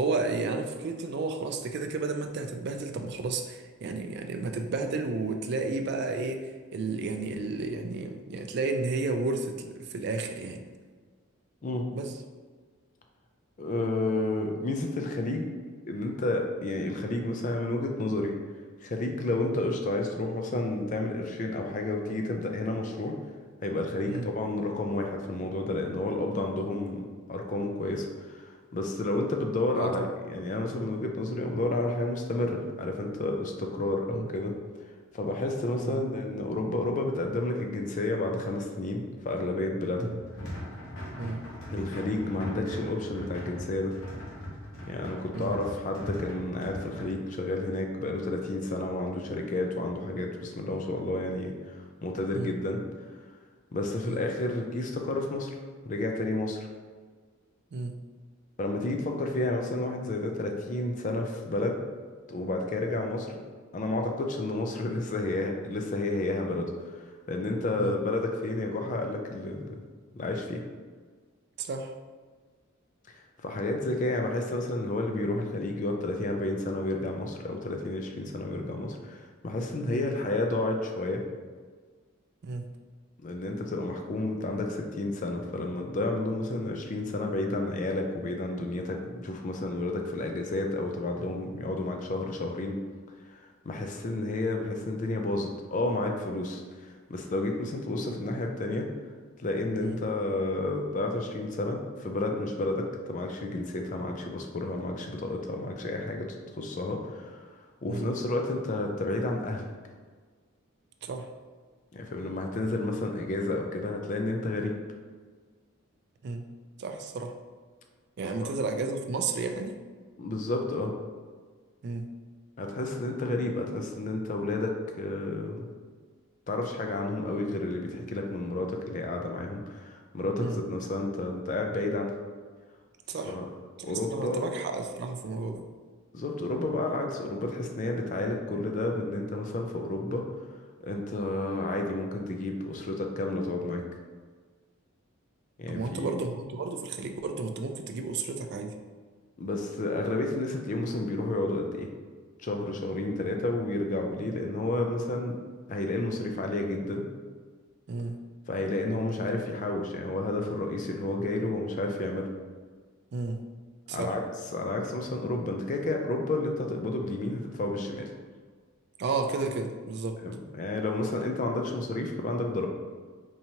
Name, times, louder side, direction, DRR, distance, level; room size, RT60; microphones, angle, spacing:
voice 1, 0.0-10.6 11.9-12.1 24.1-24.3 29.7-30.1 34.1-34.3 35.8-36.0 40.0-40.1 41.2-41.4 45.3-45.5 52.3-52.5 54.0-54.2 57.7-57.9 67.8-68.0 71.6-71.9 79.9-80.1 82.4-82.7 99.8-100.0 107.9-108.1 111.0-111.3 116.2-116.5 116.8-117.3 118.2-119.8 121.8-122.1 130.4-130.6 133.1-133.4 133.8-135.6 145.7-148.7 157.9-158.2 163.1-163.4 163.9-164.1 169.0-170.2, right 3 dB, 50° right, 5 dB, 0.3 m, -32 dB
voice 2, 13.6-15.5 15.8-18.3 18.8-23.2 23.6-34.5 35.1-40.1 41.7-43.9 44.9-52.8 53.7-55.6 55.9-56.7 58.6-61.8 62.3-63.3 63.7-69.8 70.1-70.6 73.4-81.2 83.2-92.8 93.3-98.9 99.4-107.5 107.8-109.7 111.9-114.8 118.4-118.5 120.2-120.9 122.6-125.7 126.5-132.1 133.3-133.4 133.8-134.4 136.1-140.3 140.8-143.8 145.6-146.1 149.4-151.9 152.4-155.4 155.7-157.1 158.5-162.3 163.9-164.2 164.5-168.1 170.2-172.7, left 2 dB, 35° left, 3 dB, 0.4 m, -31 dB
freezer metal rattle banging from inside, 40.0-47.1, equal, 70° left, 0.9 m, -40 dB
4.6 x 2.8 x 2.8 m, 1.5 s
head